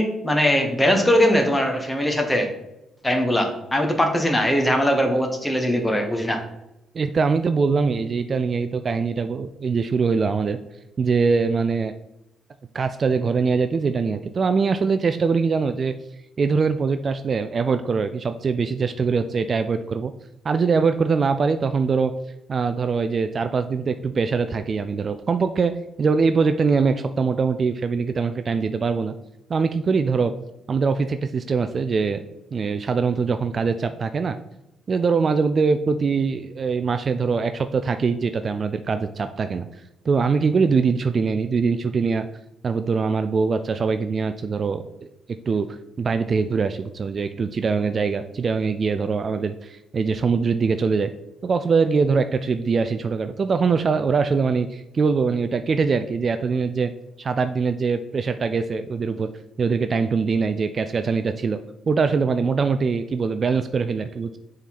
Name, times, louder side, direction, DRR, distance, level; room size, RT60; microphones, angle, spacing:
voice 1, 0.0-2.5 3.0-6.4, equal, 10° left, 4 dB, 1.2 m, -21 dB
voice 2, 6.9-10.6 11.0-11.9 12.7-15.9 16.4-20.1 20.4-22.1 22.5-29.1 29.5-30.3 30.7-32.2 32.5-34.4 34.9-39.7 40.1-42.3 42.6-44.8 45.5-51.1 51.4-56.9 57.2-59.3 59.6-61.6 61.9-64.4, right 5 dB, 40° right, 10 dB, 0.3 m, -22 dB
7.0 x 3.8 x 4.2 m, 0.89 s
cardioid pair, 90°, 0 cm